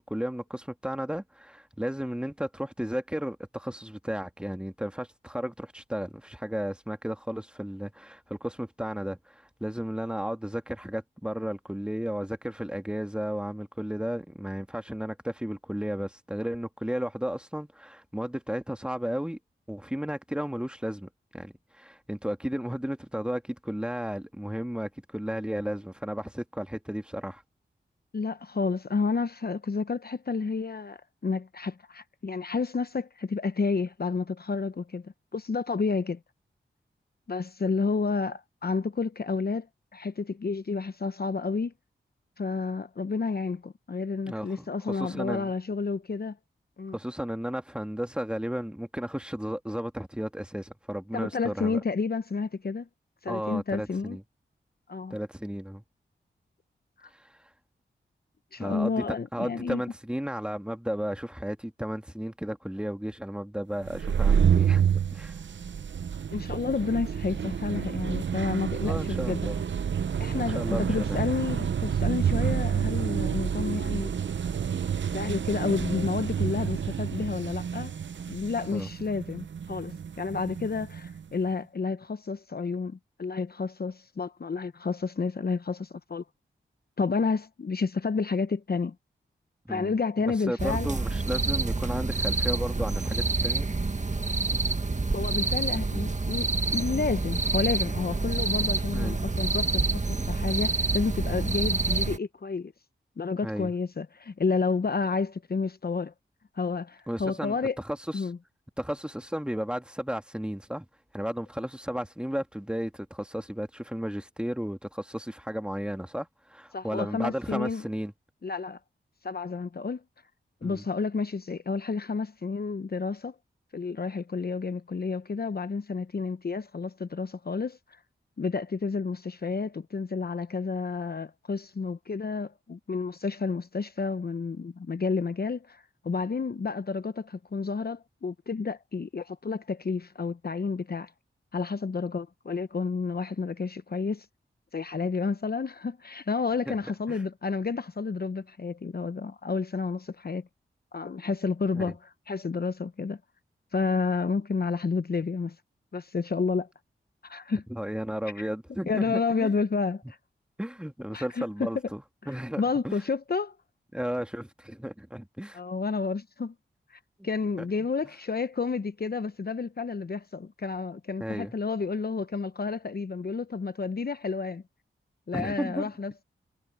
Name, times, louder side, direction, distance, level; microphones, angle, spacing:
voice 1, 0.0-19.4 19.7-27.4 44.3-45.5 46.9-51.8 53.3-54.2 55.1-55.8 58.6-59.0 59.3-65.4 68.8-69.6 70.3-71.2 78.7-78.9 89.7-89.9 90.4-93.7 98.9-99.2 103.4-103.7 107.1-108.3 108.8-110.9 111.1-118.1 120.6-120.8 146.7-146.8 147.1-147.2 151.7-151.9 157.7-159.5 160.6-163.0 163.9-165.6 167.2-167.3 167.6-167.7 171.2-171.5 175.3-175.9, equal, 5° right, 2.3 m, -34 dB
voice 2, 28.1-36.2 37.3-39.7 39.9-41.7 42.4-46.4 46.8-47.0 51.1-52.9 53.2-54.2 54.9-55.2 57.0-57.1 58.5-59.8 66.3-69.4 70.2-74.1 75.1-77.9 78.3-86.2 87.0-88.9 89.7-90.9 95.1-102.7 103.2-106.1 106.6-107.8 108.1-108.4 116.7-117.8 118.4-118.8 119.2-120.0 120.6-123.3 123.7-128.0 128.4-141.1 141.5-144.3 144.7-150.5 150.9-152.0 152.3-153.2 153.7-155.6 155.9-156.7 157.2-157.6 158.4-158.5 158.9-160.2 161.1-161.5 162.2-163.6 165.5-166.5 166.9-174.6 175.3-176.2, left 4 dB, 50° left, 0.9 m, -30 dB
sound 1, 63.8-81.2, right 8 dB, 65° right, 0.7 m, -28 dB
sound 2, 90.6-102.2, right 3 dB, 35° right, 1.7 m, -27 dB
cardioid pair, 40°, 20 cm